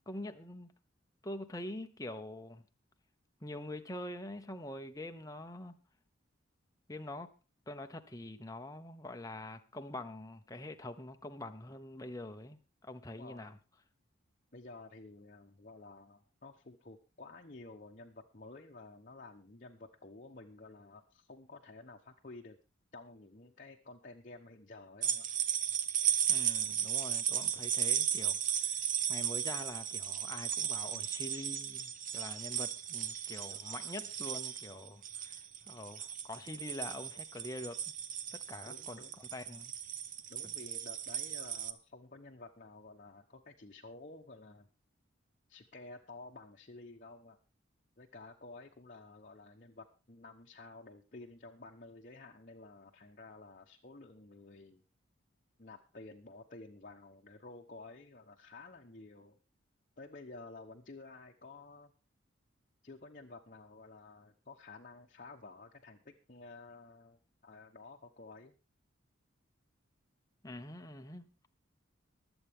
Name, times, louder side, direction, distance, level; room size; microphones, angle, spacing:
voice 1, 0.1-0.7 1.2-2.6 3.4-5.8 6.9-7.3 7.7-13.6 26.3-37.8 38.3-39.7 70.4-71.3, left 1 dB, 15° left, 0.8 m, -45 dB
voice 2, 13.2-13.5 14.5-22.6 22.9-25.2 33.5-33.9 38.7-39.1 40.3-44.7 45.5-47.4 48.0-54.8 55.6-59.4 60.0-61.9 62.8-68.6, left 3 dB, 40° left, 1.0 m, -52 dB
sound 1, 25.0-41.7, right 9 dB, 40° right, 0.8 m, -35 dB
24.0 x 8.1 x 3.6 m
head